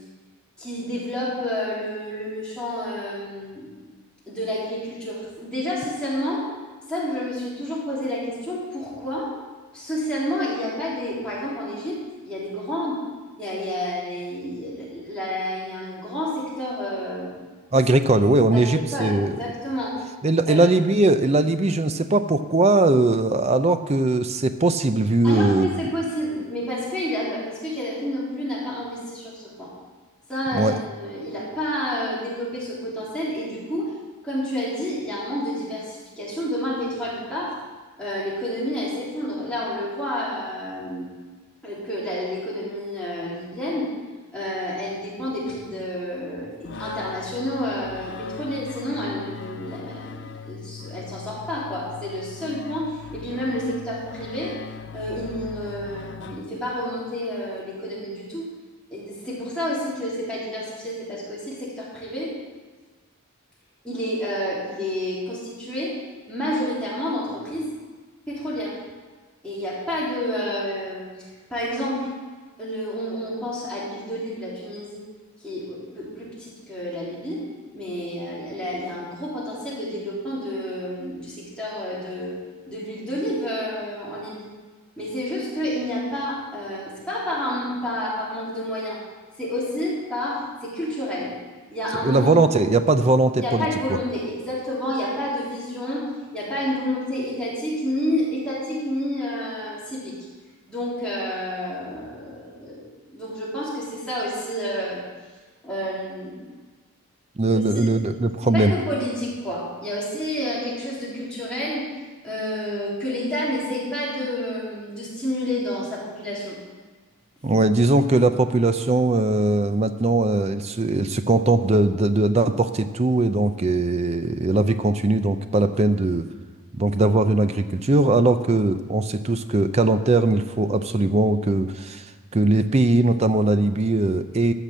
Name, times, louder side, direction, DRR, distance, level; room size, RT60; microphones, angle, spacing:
voice 1, 0.6-3.9 4.3-6.5 6.9-9.3 9.7-13.0 13.4-17.3 18.5-19.9 20.5-20.6 25.2-29.7 30.3-33.9 34.2-37.6 38.0-41.1 41.6-43.9 44.3-54.6 54.9-58.6 58.9-62.4 63.8-66.0 66.3-67.7 68.3-68.8 69.4-72.1 72.6-75.0 75.4-77.5 77.7-82.4 82.7-84.5 85.0-89.0 89.4-91.4 91.7-92.4 93.4-96.1 96.3-100.1 100.7-105.0 105.6-106.4 107.5-108.0 108.4-111.9 112.2-116.6, left 1 dB, 5° left, -8 dB, 3.7 m, -29 dB
voice 2, 17.7-19.3 20.2-25.7 30.5-30.8 92.0-93.7 107.4-108.7 117.4-126.3 126.8-132.0 132.3-134.5, right 2 dB, 30° right, 10 dB, 0.5 m, -20 dB
sound 1, 46.6-56.9, left 5 dB, 55° left, 0.5 m, -39 dB
13.5 x 6.0 x 7.3 m, 1.4 s
head